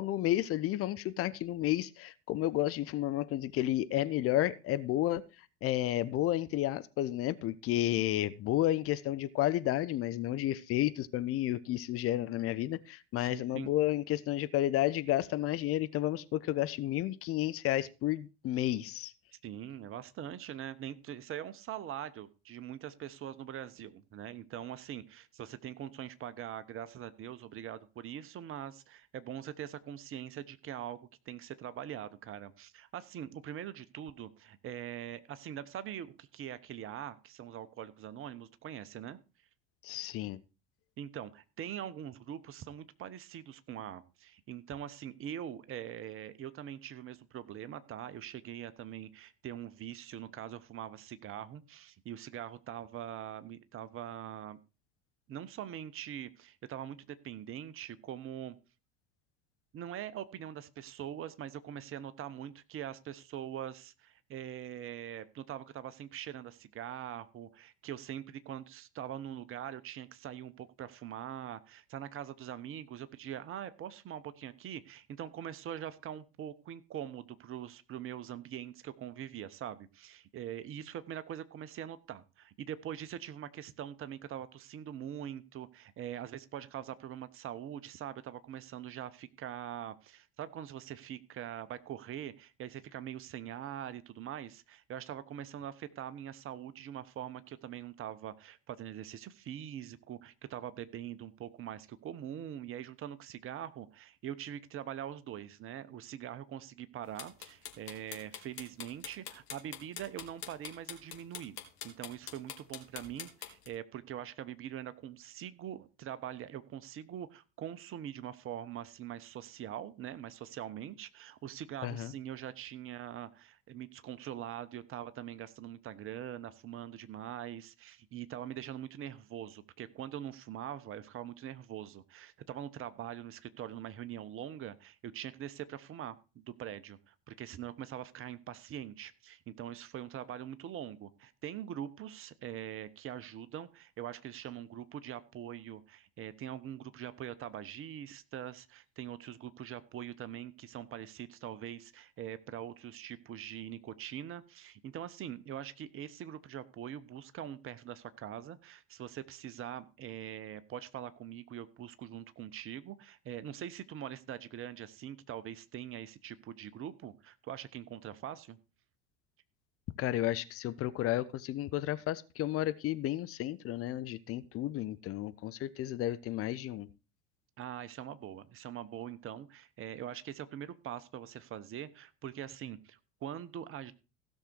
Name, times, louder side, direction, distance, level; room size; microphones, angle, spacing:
voice 1, 0.0-5.2 5.6-19.1 39.8-40.4 121.8-122.1 170.0-176.9, left 14 dB, 45° left, 0.9 m, -31 dB
voice 2, 13.2-13.7 19.4-31.0 31.2-39.2 41.0-54.6 55.3-58.6 59.7-111.5 111.8-168.6 177.6-183.9, right 10 dB, 40° right, 1.1 m, -43 dB
sound 1, 107.2-113.7, left 9 dB, 70° left, 2.5 m, -44 dB
16.0 x 6.6 x 4.6 m
hypercardioid pair, 75°, 32 cm